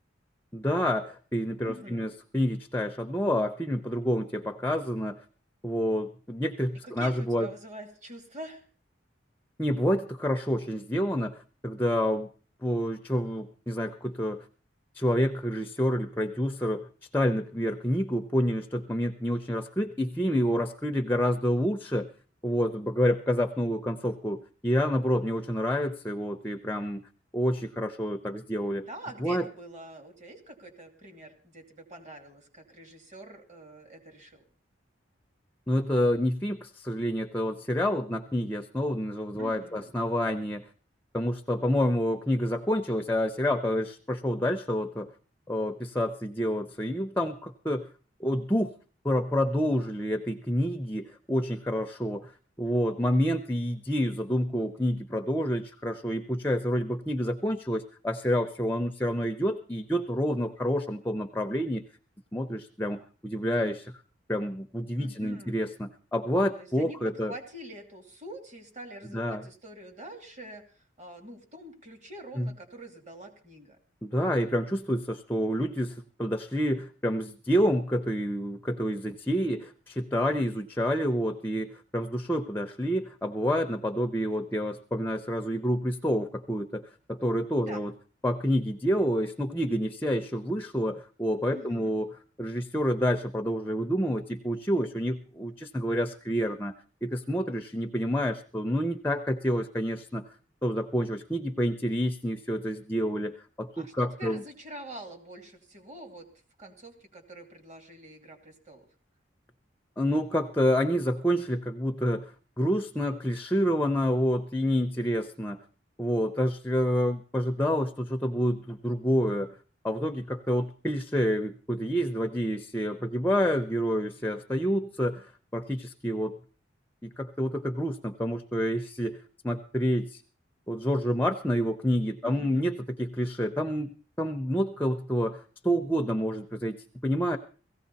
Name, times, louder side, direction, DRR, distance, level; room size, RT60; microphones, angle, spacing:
voice 1, 0.5-5.2 5.6-7.5 9.6-12.3 12.6-14.5 14.9-16.9 17.1-22.1 22.4-27.0 27.3-28.9 29.2-29.4 35.7-40.6 41.1-45.1 45.5-47.9 48.2-48.7 49.0-52.3 52.6-61.8 62.3-63.9 64.3-67.3 69.1-69.4 72.4-72.5 74.0-86.8 87.1-87.9 88.2-92.1 92.4-96.7 97.0-100.2 100.6-104.4 110.0-112.3 112.6-115.6 116.0-119.5 119.8-126.4 127.0-129.2 129.4-130.2 130.7-137.4, equal, 10° left, 6 dB, 0.6 m, -28 dB
voice 2, 1.6-2.1 6.8-8.6 28.9-34.5 39.4-39.9 65.0-65.6 66.6-73.8 87.6-87.8 91.5-91.9 103.1-103.3 103.8-106.3 106.6-108.9 132.2-132.7, right 1 dB, 40° right, 4 dB, 2.5 m, -45 dB
17.0 x 15.0 x 4.1 m, 0.40 s
head